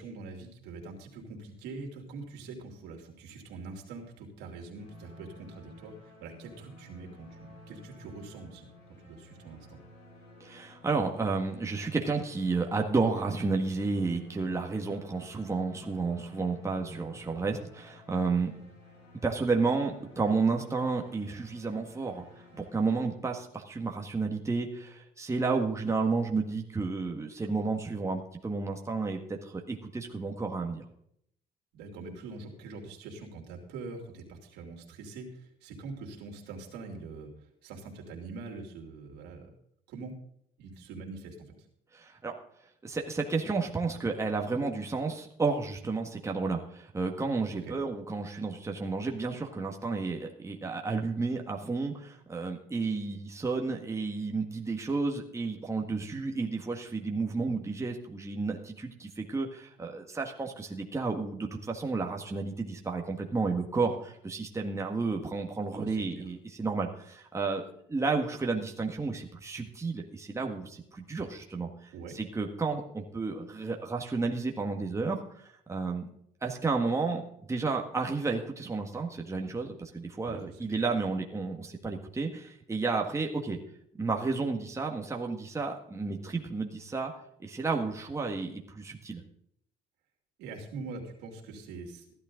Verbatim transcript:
dans la vie qui peuvent être un petit peu compliquées. Et toi, comment tu sais quand il voilà, faut que tu suives ton instinct plutôt que ta raison, ça peut être contradictoire. Voilà, quel truc tu mets quand tu, quel truc tu ressens aussi quand tu dois suivre ton instinct? Alors, euh, je suis quelqu'un qui euh, adore rationaliser et que la raison prend souvent, souvent, souvent le pas sur, sur le reste. Euh, personnellement, quand mon instinct est suffisamment fort pour qu'à un moment il passe par-dessus ma rationalité, c'est là où généralement je me dis que c'est le moment de suivre un petit peu mon instinct et peut-être écouter ce que mon corps a à me dire. D'accord, mais plus dans genre- quel genre de situation quand tu as peur, quand tu es particulièrement stressé, c'est quand que justement cet instinct, il, euh, cet instinct peut-être animal, se, voilà, comment il se manifeste en fait? Alors, c- cette question, je pense qu'elle a vraiment du sens hors justement ces cadres-là. Euh, quand j'ai Ok. peur ou quand je suis dans une situation de danger, bien sûr que l'instinct est, est a- allumé à fond euh, et il sonne et il me dit des choses et il prend le dessus et des fois je fais des mouvements ou des gestes ou j'ai une attitude qui fait que euh, ça, je pense que c'est des cas où de toute façon la rationalité disparaît complètement et le corps, le système nerveux prend, prend le Ouais, relais c'est clair. et, et c'est normal. Euh, Là où je fais la distinction, où c'est plus subtil et c'est là où c'est plus dur justement, Ouais. c'est que quand on peut ra- rationaliser pendant des heures, euh, à ce qu'à un moment, déjà, arriver à écouter son instinct, c'est déjà une chose, parce que des fois, Ouais, euh, c'est il est clair. là, mais on ne sait pas l'écouter. Et il y a après, ok, ma raison me dit ça, mon cerveau me dit ça, mes tripes me disent ça, et c'est là où le choix est, est plus subtil. Et à ce moment-là, tu penses que c'est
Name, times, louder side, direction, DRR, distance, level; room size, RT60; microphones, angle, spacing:
voice 1, 0.0-8.7 9.0-9.8 17.3-17.6 31.7-37.3 37.6-39.5 39.9-40.1 40.6-41.5 47.6-47.7 65.7-66.3 71.9-72.2 80.2-80.8 90.4-92.0, right 3 dB, 90° right, 1 dB, 3.1 m, -44 dB
sound 1, 4.7-23.7, left 1 dB, 85° left, 6.3 m, -53 dB
voice 2, 10.4-18.6 19.2-22.2 22.6-30.9 41.9-42.4 42.8-71.7 72.1-75.2 75.7-76.1 76.4-77.2 77.5-83.6 84.0-87.1 87.4-89.2, right 4 dB, 15° right, 2 dB, 1.7 m, -31 dB
15.5 x 11.5 x 3.8 m, 0.69 s
cardioid pair, 110°, 17 cm